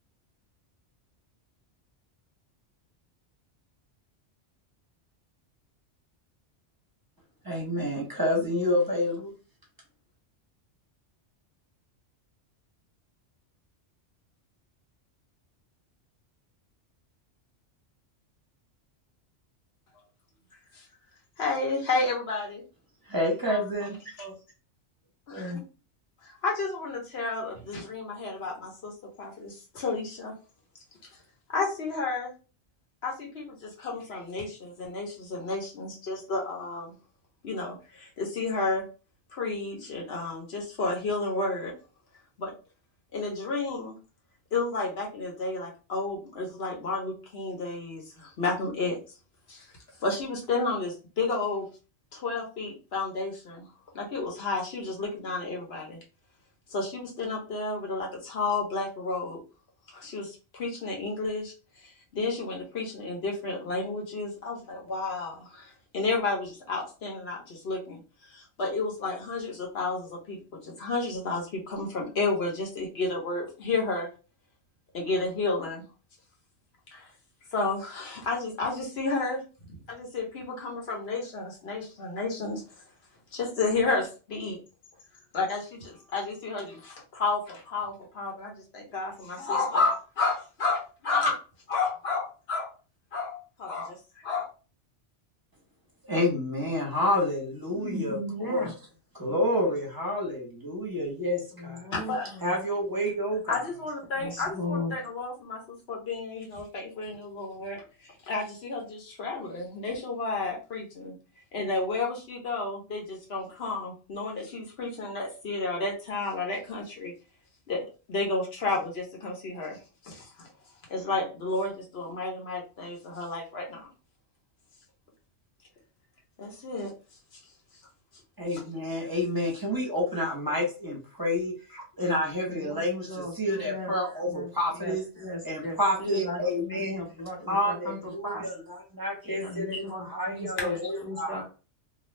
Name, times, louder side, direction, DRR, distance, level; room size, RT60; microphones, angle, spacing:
voice 1, 7.4-9.3 23.1-24.0 96.0-98.2 98.5-98.7 99.1-101.8 102.4-103.7 128.4-131.5 132.0-135.0 135.4-137.0 137.5-141.5, left 1 dB, 20° right, -1 dB, 0.8 m, -29 dB
voice 2, 21.4-22.6 25.3-25.5 26.2-28.9 29.2-30.3 31.5-32.3 33.0-36.9 37.4-38.8 39.3-41.7 42.4-42.5 43.1-43.9 44.5-49.0 49.5-49.7 50.0-51.7 52.1-53.7 53.9-56.0 56.7-59.4 59.9-61.5 61.8-68.0 68.3-74.1 74.9-75.8 76.9-77.1 77.5-79.4 79.7-82.6 83.3-84.6 85.3-91.4 91.7-92.7 93.1-94.0 94.2-94.5 101.9-102.4 103.5-111.1 111.5-117.1 117.7-119.8 120.0-120.5 120.9-123.9 126.4-126.9 140.6-140.8, left 3 dB, 65° left, 0 dB, 1.3 m, -31 dB
voice 3, 25.3-25.6 97.7-98.7 99.2-99.7 101.5-102.6 104.3-104.9 131.7-131.8 132.5-133.9 134.2-138.5 139.2-141.5, left 1 dB, 20° left, -2 dB, 0.9 m, -37 dB
2.7 x 2.4 x 3.1 m, 0.33 s
omnidirectional pair, 1.2 m